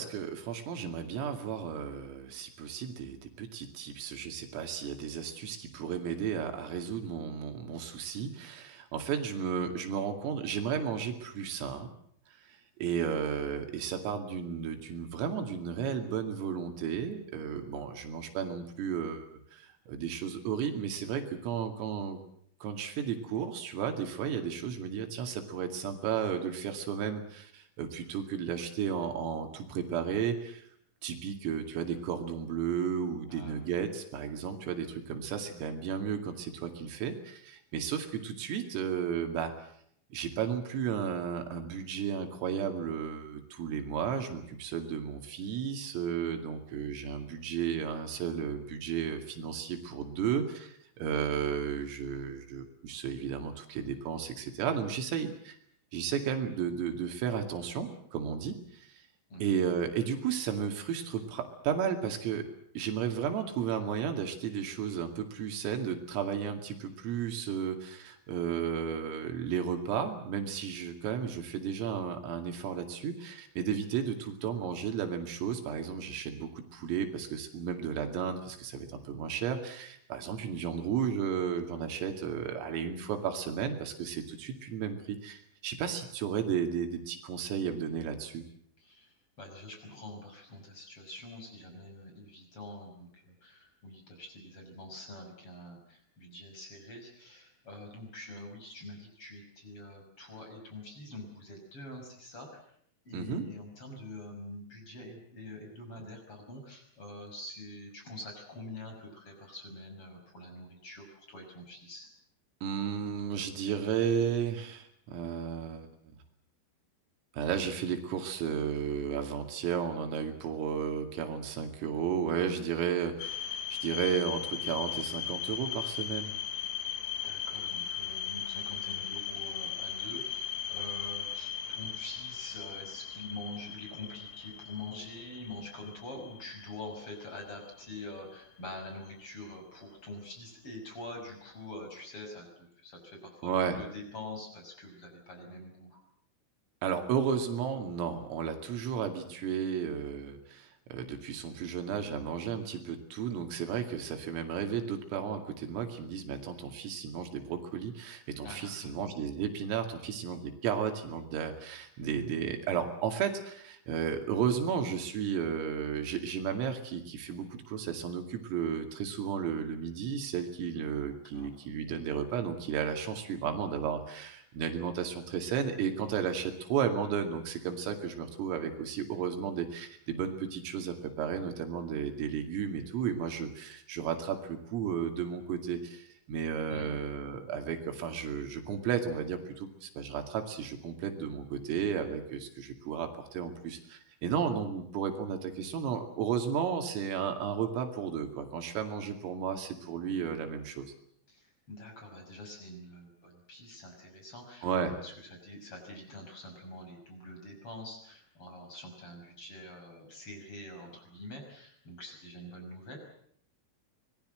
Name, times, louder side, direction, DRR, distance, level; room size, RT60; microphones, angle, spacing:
voice 1, 0.0-11.9 12.8-19.3 19.5-22.2 22.6-30.6 31.0-39.5 40.1-55.6 55.9-58.9 59.4-62.5 62.8-88.4 103.1-103.5 112.6-115.9 117.3-126.3 143.4-143.8 146.8-200.9 204.6-205.0, right 8 dB, 85° right, 6 dB, 5.0 m, -33 dB
voice 2, 33.3-33.8 35.5-35.8 59.3-59.6 88.8-102.6 103.0-112.1 127.2-146.0 158.4-158.9 171.3-171.5 186.7-187.0 201.3-204.7 205.0-213.0, left 1 dB, 25° left, 3 dB, 6.2 m, -45 dB
sound 1, 123.2-138.1, left 9 dB, 80° left, 4.4 m, -38 dB
25.0 x 21.0 x 7.8 m, 0.66 s
omnidirectional pair, 5.9 m